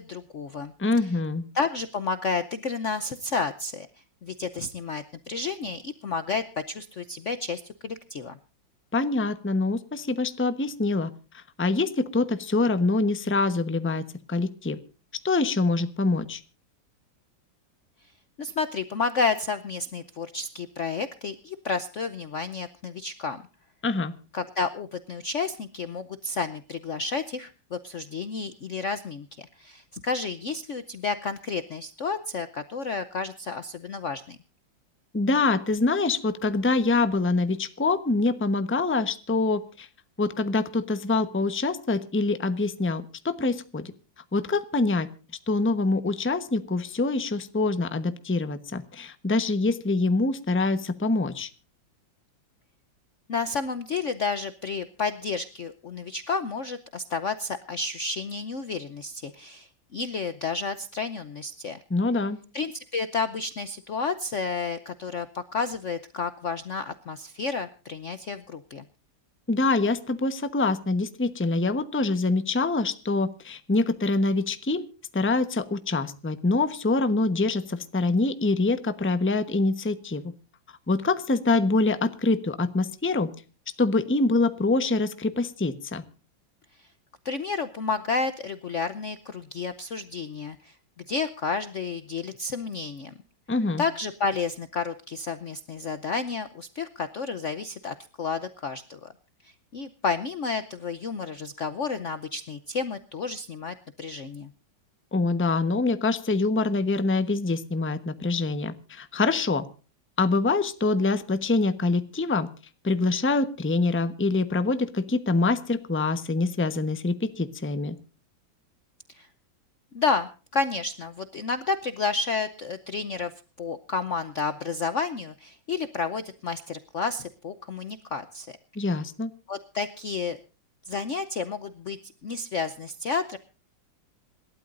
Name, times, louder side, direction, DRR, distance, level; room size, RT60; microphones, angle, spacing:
voice 1, 0.0-0.7 1.0-1.1 1.5-3.9 4.2-8.4 18.4-23.4 24.3-34.4 53.3-61.8 62.5-68.8 87.2-90.7 91.1-93.1 93.8-99.1 99.4-104.5 119.1-119.3 119.9-123.3 123.6-128.6 129.5-130.4 130.9-133.4, left 4 dB, 55° left, 12 dB, 0.9 m, -31 dB
voice 2, 0.8-1.4 8.9-14.0 14.3-14.8 15.2-16.4 23.8-24.1 35.1-39.9 40.2-43.9 44.3-45.1 45.5-51.5 61.9-62.4 69.5-74.8 75.1-80.3 80.9-83.3 83.8-86.0 93.5-93.8 105.1-109.6 110.2-112.5 112.8-118.0 128.8-129.3, left 3 dB, 10° left, 11 dB, 0.7 m, -25 dB
27.0 x 12.5 x 2.6 m, 0.35 s
omnidirectional pair, 2.0 m